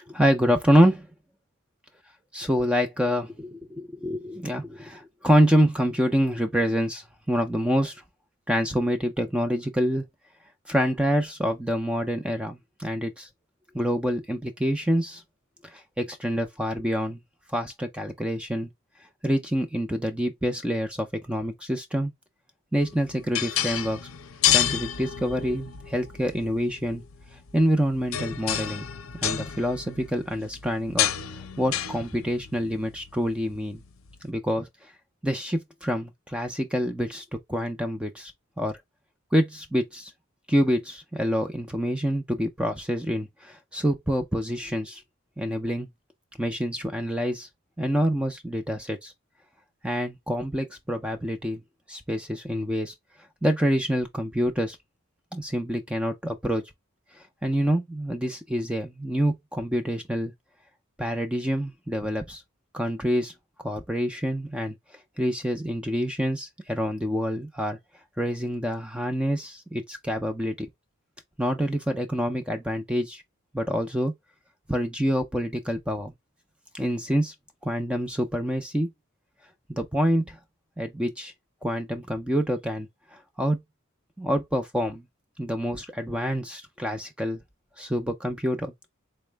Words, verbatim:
Hi, good afternoon. So, like, uh, yeah, quantum computing represents one of the most transformative technological frontiers of the modern era, and its global implications extend far beyond faster calculation, reaching into the deepest layers of economic system, national security frameworks, scientific discovery, healthcare innovation, environmental modeling, and the philosophical understanding of what computational limits truly mean. Because the shift from classical bits to quantum bits or qubits bits qubits allow information to be processed in superpositions, enabling machines to analyze enormous datasets and complex probability spaces in ways that traditional computers simply cannot approach. And you know, this is a new computational paradigm develops. Countries, corporations, and research institutions around the world are raising the harness its capability, not only for economic advantage but also for geopolitical power. In since quantum supremacy, the point at which quantum computer can out- outperform the most advanced classical supercomputer.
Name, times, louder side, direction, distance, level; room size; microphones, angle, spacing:
voice 1, 0.1-1.1 2.3-8.0 8.5-10.0 10.7-13.3 13.7-15.2 15.7-17.2 17.5-18.7 19.2-22.1 22.7-24.0 24.4-27.0 27.5-28.9 29.2-31.1 31.6-33.8 34.2-34.7 35.2-38.3 38.6-38.7 39.3-40.1 40.5-45.0 45.4-45.9 46.4-47.5 47.8-49.1 49.8-51.6 51.9-52.9 53.4-54.8 55.3-56.6 57.4-60.3 61.0-62.4 62.7-63.3 63.6-64.7 65.2-67.8 68.2-70.7 71.4-73.2 73.5-74.1 74.7-76.1 76.7-77.3 77.6-78.9 79.7-80.4 80.8-81.3 81.6-83.6 84.2-85.1 85.4-87.4 87.8-88.7, equal, 5° right, 0.5 m, -26 dB
sound 1, 22.8-34.2, left 10 dB, 70° left, 0.6 m, -30 dB
4.2 x 2.1 x 3.2 m
head